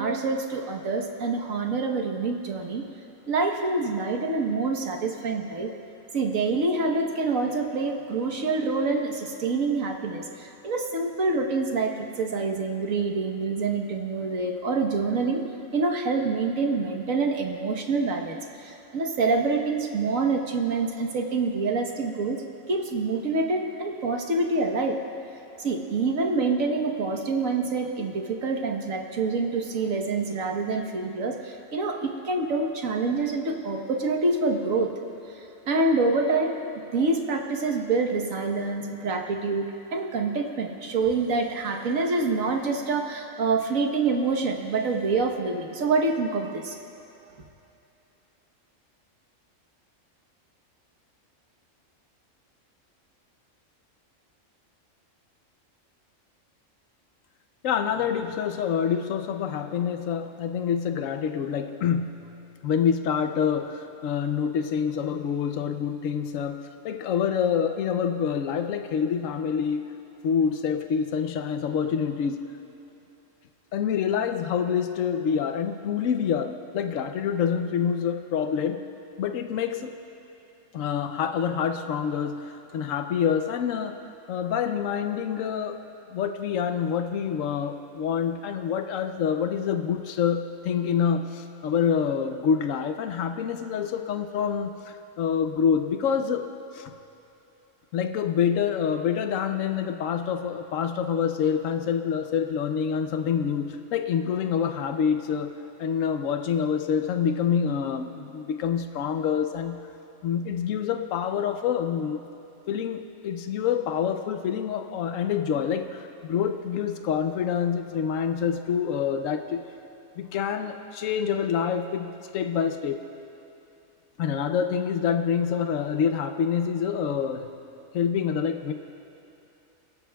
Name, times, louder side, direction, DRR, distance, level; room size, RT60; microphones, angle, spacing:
voice 1, 0.0-2.9 3.3-5.7 6.1-15.4 15.7-22.4 22.7-25.0 25.6-34.9 35.3-36.6 36.9-39.7 39.9-46.8, right 3 dB, 85° right, 3 dB, 1.6 m, -26 dB
voice 2, 57.6-62.1 62.6-69.8 70.2-72.4 73.7-78.8 79.2-80.0 80.7-83.9 84.3-85.8 86.1-96.5 96.7-96.9 97.9-105.5 105.8-109.8 110.2-112.2 112.7-119.6 120.2-123.1 124.2-127.5 127.9-128.7, left 7 dB, 80° left, 7 dB, 1.1 m, -26 dB
29.0 x 16.5 x 2.3 m, 2.9 s
omnidirectional pair, 1.3 m